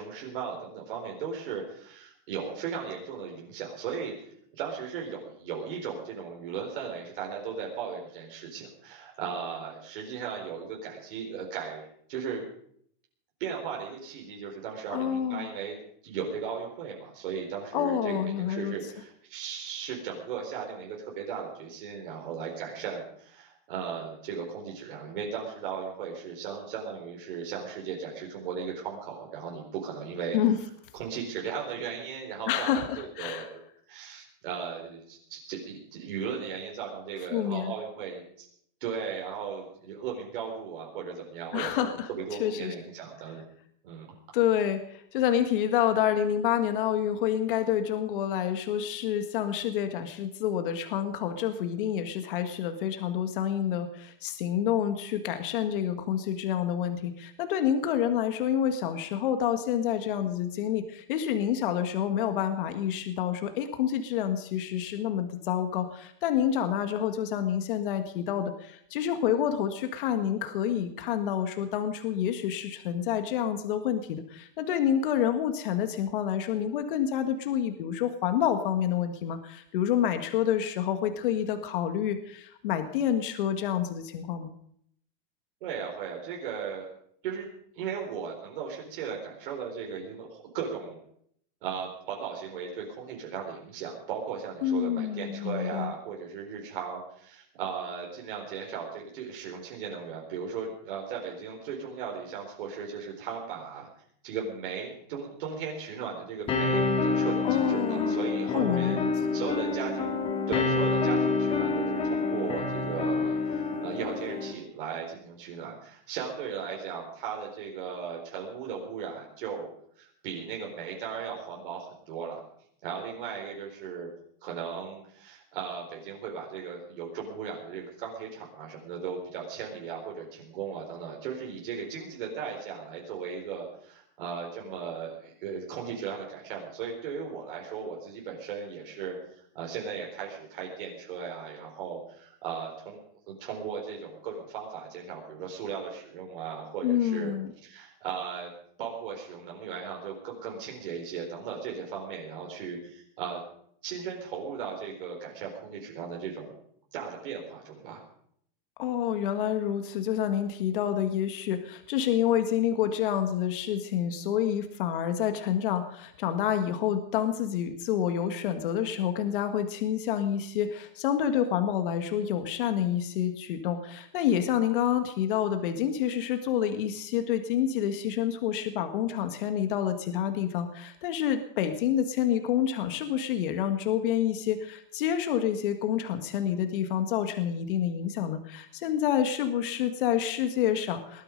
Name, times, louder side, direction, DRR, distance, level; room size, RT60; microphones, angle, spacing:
voice 1, 0.0-12.4 13.4-30.4 30.9-33.6 33.9-38.5 38.8-43.4 43.8-44.1 85.6-86.9 87.2-87.5 87.7-91.0 91.6-103.9 104.2-109.0 109.3-110.2 110.5-119.7 120.0-122.4 122.8-124.1 124.4-139.2 139.5-143.0 143.3-147.3 147.6-148.5 148.8-153.4 153.8-156.5 156.9-158.0, right 6 dB, 65° right, -1 dB, 4.6 m, -37 dB
voice 2, 14.9-15.5 17.7-18.8 30.3-30.6 32.5-33.5 37.3-37.7 41.5-42.1 42.4-42.7 44.3-84.5 94.6-95.9 107.4-108.2 108.5-109.1 146.8-147.5 158.8-191.2, left 10 dB, 65° left, 8 dB, 1.9 m, -28 dB
sound 1, 106.5-114.5, left 3 dB, 20° left, 2.5 m, -28 dB
20.0 x 13.5 x 5.3 m, 0.66 s
supercardioid pair, 170°, 29 cm